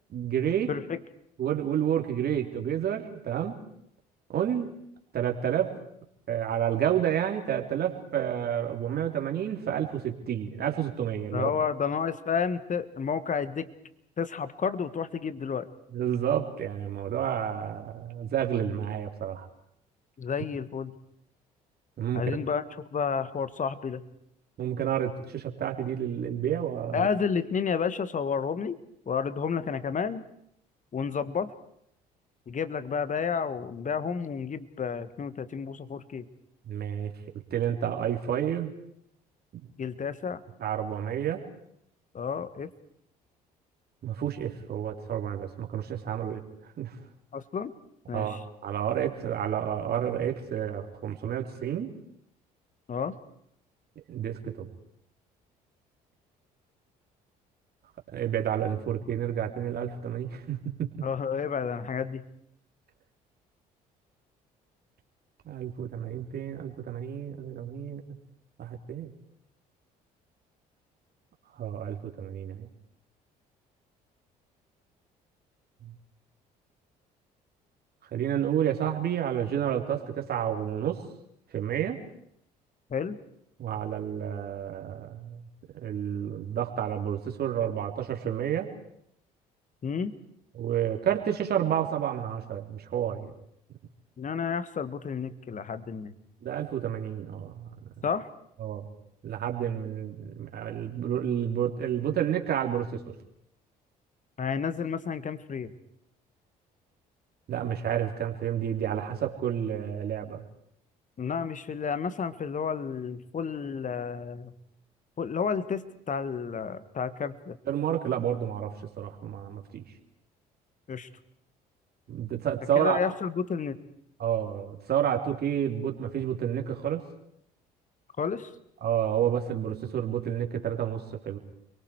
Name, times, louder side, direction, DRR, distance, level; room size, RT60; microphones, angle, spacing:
voice 1, 0.1-0.7 1.4-3.6 4.3-4.7 5.1-5.7 6.3-11.5 15.9-19.5 22.0-22.3 24.6-27.1 36.6-37.1 37.5-38.7 40.6-41.4 44.0-46.4 46.8-46.9 48.1-48.4 48.6-51.9 54.1-54.7 58.1-60.9 65.4-68.1 68.6-69.1 71.5-72.7 75.8-75.9 78.1-81.0 81.5-82.0 83.6-85.4 85.7-88.7 90.5-93.3 96.4-97.7 98.0-98.1 98.6-98.9 99.2-103.0 107.5-110.4 117.7-119.8 122.1-123.0 124.2-127.0 128.8-131.4, right 9 dB, 50° right, 3 dB, 3.3 m, -30 dB
voice 2, 11.3-13.7 14.2-15.7 20.2-20.9 22.1-22.6 22.9-24.0 26.9-28.8 29.1-30.2 30.9-31.5 32.5-36.3 39.8-40.4 42.1-42.7 47.3-47.7 48.1-48.4 52.9-53.1 61.0-62.2 82.9-83.2 89.8-90.1 94.2-96.1 98.0-98.3 104.4-105.7 111.2-114.5 115.2-117.6 120.9-121.1 122.7-123.8 128.2-128.5, left 6 dB, 40° left, 13 dB, 1.8 m, -31 dB
29.5 x 23.5 x 4.9 m, 0.72 s
hypercardioid pair, 55°, 20 cm